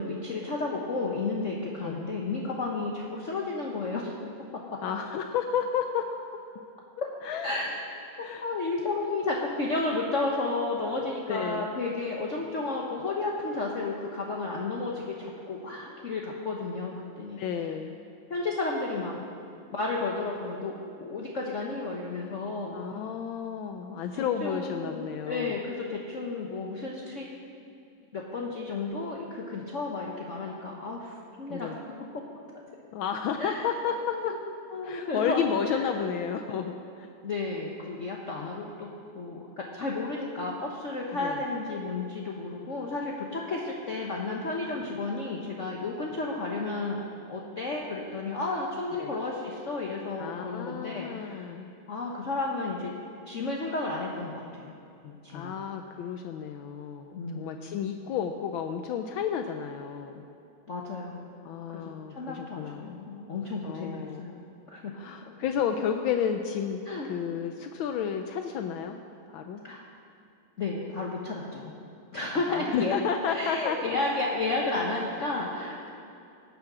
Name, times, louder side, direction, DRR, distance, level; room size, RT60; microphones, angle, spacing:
voice 1, 0.0-4.1 7.0-7.2 7.4-7.8 8.2-17.4 18.3-19.2 19.7-22.8 23.9-27.3 28.1-31.8 33.4-34.4 34.7-35.4 35.7-36.0 37.2-38.9 39.1-51.5 51.9-52.9 53.3-54.7 55.0-55.6 57.1-57.5 60.7-61.3 61.7-64.4 64.7-64.9 66.9-67.1 69.6-69.8 70.6-71.7 72.1-73.0 73.3-75.9, left 3 dB, 45° left, -2 dB, 1.1 m, -32 dB
voice 2, 4.8-6.1 7.2-7.5 8.2-8.5 11.3-11.7 17.4-18.0 22.7-25.6 31.5-31.8 32.9-34.4 34.8-37.1 41.1-41.4 49.0-49.1 50.2-51.7 55.3-60.3 61.4-63.0 63.6-64.3 64.9-66.8 67.1-69.0 69.3-69.6 72.5-74.0, left 7 dB, 75° left, 6 dB, 1.4 m, -32 dB
17.5 x 7.7 x 6.1 m, 2.6 s
omnidirectional pair, 2.3 m